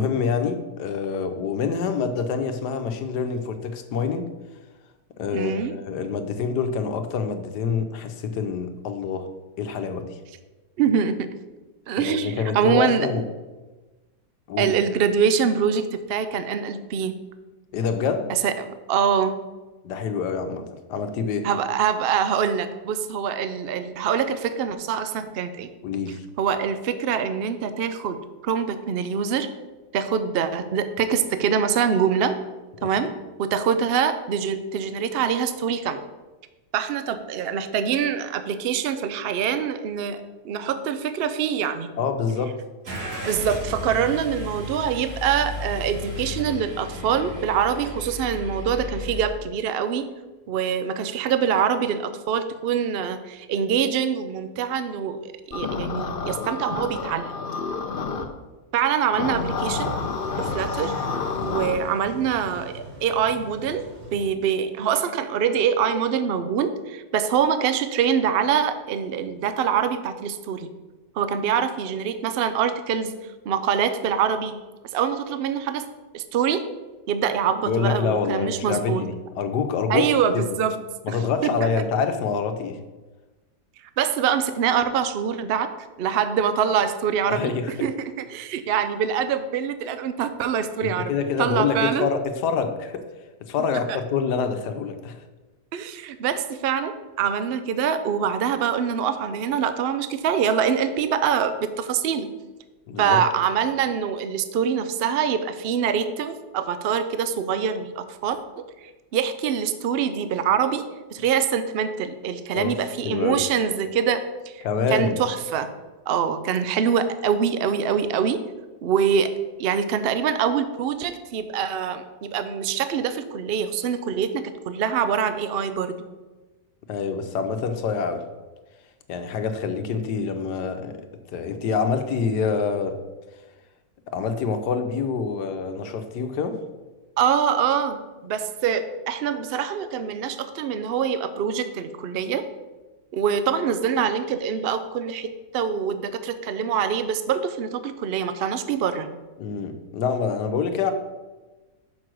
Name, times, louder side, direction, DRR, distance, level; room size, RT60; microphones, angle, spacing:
voice 1, 0.0-4.3 5.2-9.3 9.6-10.2 12.0-13.2 14.5-14.7 17.7-18.3 19.8-21.5 25.8-26.2 32.8-33.0 42.0-42.6 77.6-80.1 80.3-80.4 81.0-82.8 87.3-87.7 90.8-93.0 93.4-95.2 102.9-103.2 112.5-112.8 113.0-113.4 114.6-115.2 126.9-128.2 129.1-131.1 131.3-133.0 134.1-136.6 149.4-150.9, left 6 dB, 80° left, 7 dB, 1.3 m, -26 dB
voice 2, 5.3-5.7 10.8-11.3 11.9-13.1 14.6-17.1 18.4-19.3 21.4-25.7 26.4-29.5 29.9-32.3 32.8-33.1 33.4-36.0 36.7-41.9 43.2-50.1 50.5-57.3 58.7-59.9 60.4-60.9 61.4-63.9 64.1-70.7 71.2-73.1 73.5-74.6 74.9-75.8 76.1-76.6 77.1-79.0 79.9-80.8 81.4-81.7 84.0-85.7 86.0-87.5 87.8-91.1 91.4-92.1 93.9-94.0 95.7-102.3 103.0-108.6 109.1-110.8 111.1-115.7 116.1-118.4 118.8-119.3 119.6-125.9 137.2-142.4 143.1-149.1, right 7 dB, 85° right, 10 dB, 0.5 m, -24 dB
Car / Engine starting, 42.8-49.3, left 1 dB, 65° right, 2.2 m, -34 dB
sound 1, 55.5-58.3 59.1-61.8, left 5 dB, 60° left, 0.5 m, -29 dB
sound 2, 59.2-64.3, equal, 35° right, 0.8 m, -39 dB
6.2 x 5.3 x 6.2 m, 1.2 s
omnidirectional pair, 1.7 m